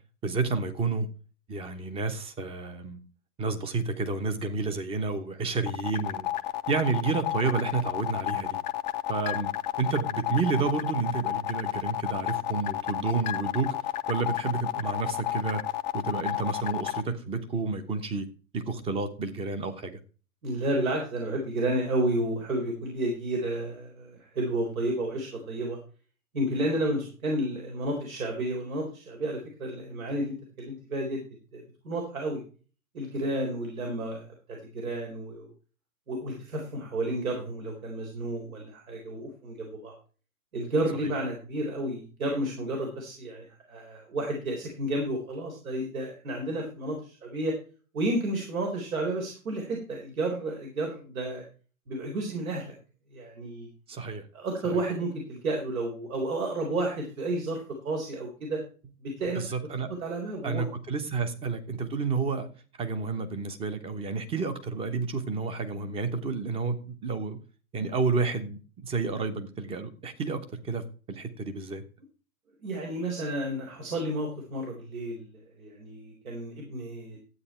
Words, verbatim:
بالذات لمّا يكونوا يعني ناس آمم، ناس بسيطة كده وناس جميلة زيّنا وعِشَريين ويعني الجيرة الطيبة اللي إحنا اتعودنا عليها دي. فآمم، أنت بتميل لده برضه إن أنت يبقى ليك كده جيران كده عارفهم وتودّهم ويودّوك، والّا بتحب تبقى مع نَفْسك كده وتبقى أنت مثلًا وأسرتك في بيتكم وما يكونش ليكم اختلاط بالجيران أو حاجة؟ لا بالعكس، ده أنا باحب جيراني أوي، وحابب يكون ليّا جيرة حلوة وطيبة وعِشرة طيبة، يمكن لإن أنا من سكان ال المناطق الشعبية، والمناطق الشعبية على فكرة ال المعاني اللي أنت اتكلمت فيها ديّة بت بتكون واضحة أوي، الجيران واللمة بتاعة الجيران و و والتفافهم حوالين جارهم لو كان مزنوق والّا حاجة، ووقوفهم جنب بعض. الجار ليه صحيح. معنى كبير أوي، الجار مش مجرد بس يعني آآ واحد ج ساكن جنبي وخلاص، ده ده إحنا عندنا في المناطق الشعبية، ويمكن مش في المناطق الشعبية بس، في كل حتة الجار الجار ده بيبقى جزء من أهلك، يعني صحيح. أكتر صحيح. واحد ممكن تلجأ له لو أو أو أقرب واحد في أي ظرف قاسي أو كده، بتلاقي نفسك بالضبط. أنا بتخبط على بابه أنا هو. كنت لسه هاسألك، أنت بتقول إن هو حاجة مهمة بالنسبة لك أوي، يعني احكِ لي أكتر بقى ليه بتشوف إن هو حاجة مهمة؟ يعني أنت بتقول إن هو لو يعني أول واحد زي قرايبك بتلجأ له، احكِ لي أكتر كده في الحتّة دي بالذات. يعني مثلًا حصل لي موقف مرّة بالليل، يعني كان ابني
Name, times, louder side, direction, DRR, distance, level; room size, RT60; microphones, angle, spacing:
voice 1, 0.2-1.1 1.5-3.0 3.4-6.3 6.7-8.6 9.1-9.5 9.8-13.8 14.1-15.6 15.9-18.3 18.5-20.0 41.0-41.1 53.9-54.2 54.7-54.8 59.3-59.9 60.4-62.5 62.8-67.4 67.7-71.8, right 4 dB, 10° right, 9 dB, 1.1 m, -30 dB
sound 1, 5.7-17.0, left 13 dB, 30° left, 0.6 m, -31 dB
voice 2, 20.4-25.8 26.3-31.2 31.5-32.4 32.9-35.5 36.1-39.9 40.5-47.6 47.9-51.4 51.9-52.7 53.1-53.7 54.3-58.6 59.0-59.5 59.8-60.7 72.6-77.2, right 1 dB, 65° right, 1 dB, 4.3 m, -31 dB
12.5 x 8.6 x 4.4 m, 0.38 s
hypercardioid pair, 135°, 44 cm